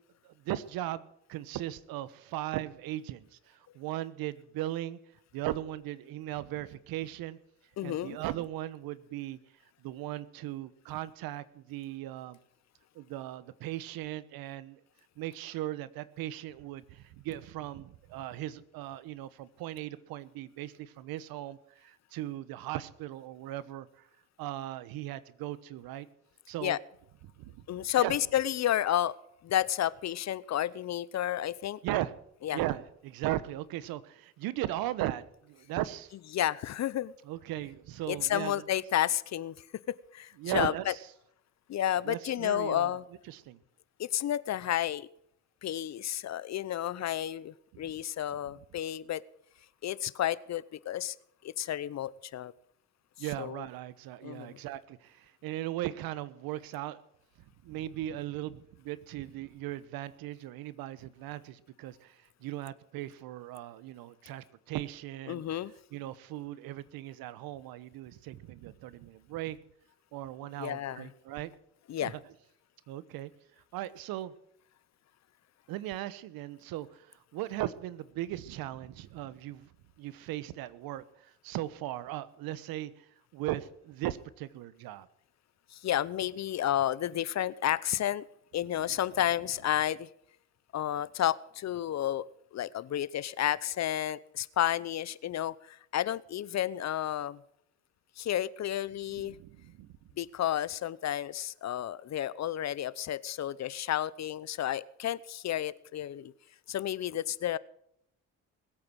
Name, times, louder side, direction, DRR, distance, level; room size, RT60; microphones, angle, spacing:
voice 1, 0.2-3.3 3.7-5.0 5.3-7.4 7.8-9.4 9.8-12.4 13.0-14.8 15.2-23.9 24.4-26.1 26.5-26.8 27.4-27.5 28.0-28.1 31.8-32.1 32.5-36.1 37.3-38.6 40.4-41.0 42.0-42.9 43.3-43.6 53.2-57.0 57.6-62.1 62.4-65.4 65.9-69.6 70.1-71.5 72.0-72.1 72.9-73.3 73.7-74.3 75.7-76.9 77.3-79.7 80.0-81.0 81.4-82.9 83.3-85.1 99.2-99.9, right 14 dB, 65° right, 17 dB, 1.2 m, -38 dB
voice 2, 7.8-8.2 26.6-26.8 27.7-29.2 29.4-31.8 32.4-32.6 36.3-37.1 38.1-39.5 39.9-40.9 41.7-43.0 44.0-45.1 45.6-49.2 49.8-51.1 51.4-52.5 53.2-53.6 54.2-54.6 65.3-65.7 70.6-71.1 71.9-72.2 85.7-88.2 88.5-90.1 90.7-97.4 98.2-99.4 100.2-106.3 106.7-107.6, left 11 dB, 45° left, 20 dB, 0.8 m, -31 dB
20.5 x 8.7 x 6.3 m, 0.73 s
hypercardioid pair, 65°, 38 cm